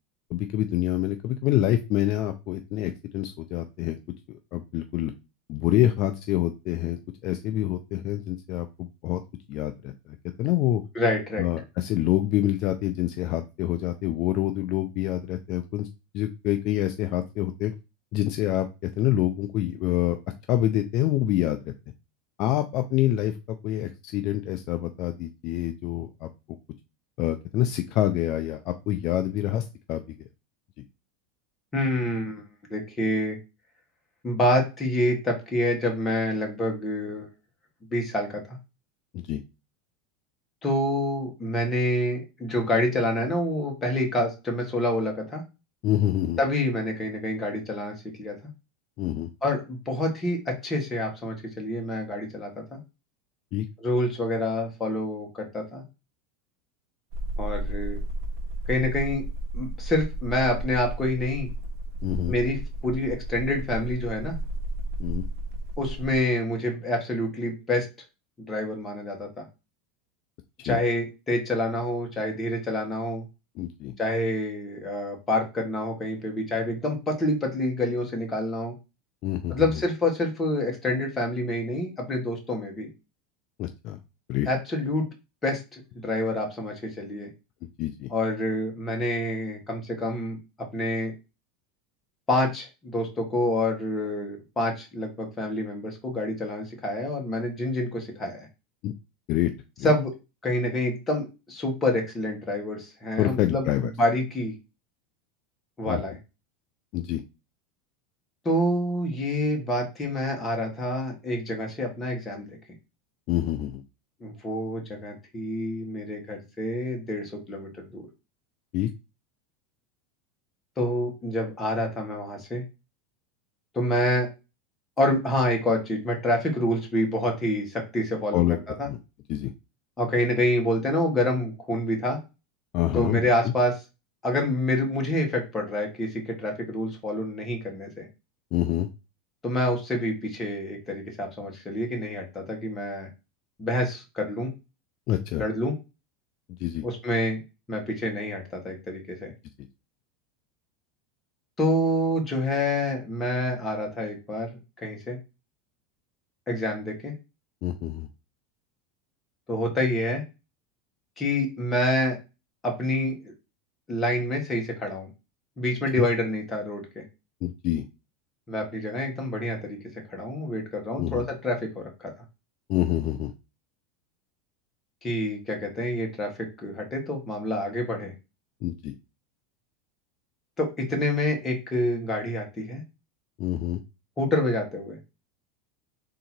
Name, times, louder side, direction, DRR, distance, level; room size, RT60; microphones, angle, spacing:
voice 1, 0.3-4.0 4.5-5.1 5.5-9.2 9.5-9.9 10.4-10.8 11.4-15.9 16.1-17.7 18.1-20.2 20.5-21.7 22.4-26.3 27.2-30.0 39.1-39.4 45.8-46.4 49.0-49.3 53.5-53.7 62.0-62.3 65.0-65.2 70.7-70.8 73.6-73.9 79.2-79.7 83.6-84.0 84.3-84.5 87.8-88.1 98.8-98.9 99.3-99.5 99.8-99.9 103.2-103.9 105.9-106.0 106.9-107.2 113.3-113.8 118.7-118.9 128.3-128.6 128.9-129.0 129.3-129.5 132.7-133.5 138.5-138.9 145.1-145.4 146.6-146.8 157.6-158.1 166.0-166.1 167.4-167.8 171.0-171.2 172.7-173.3 178.6-178.9 183.4-183.8, left 13 dB, 50° left, 8 dB, 0.4 m, -26 dB
voice 2, 10.9-11.5 31.7-32.4 32.7-33.4 34.2-37.3 37.9-38.6 40.6-45.4 46.4-48.3 49.4-52.8 53.8-55.8 57.4-58.0 58.7-59.2 59.5-61.5 62.3-64.4 65.8-67.9 68.5-69.5 70.6-73.2 74.0-78.7 79.5-82.9 84.4-85.0 85.4-87.3 88.1-90.4 90.7-91.1 92.3-98.4 99.8-100.1 100.4-104.5 105.8-106.2 108.4-112.5 114.2-118.0 120.8-122.6 123.7-124.3 125.0-128.9 130.0-132.2 132.9-133.8 134.2-138.1 139.4-143.1 143.6-144.5 145.4-145.7 146.8-147.4 147.7-149.3 151.6-154.5 154.8-155.2 156.5-157.1 159.5-160.2 161.2-162.2 162.6-163.3 163.9-165.1 165.6-167.0 168.5-169.8 170.1-172.1 175.0-178.1 180.6-182.8 184.2-185.0, left 1 dB, 20° left, 1 dB, 1.4 m, -27 dB
sound 1, 57.1-66.2, right 1 dB, 50° right, 1.0 m, -33 dB
3.7 x 2.8 x 4.4 m, 0.28 s
supercardioid pair, 135°, 0 cm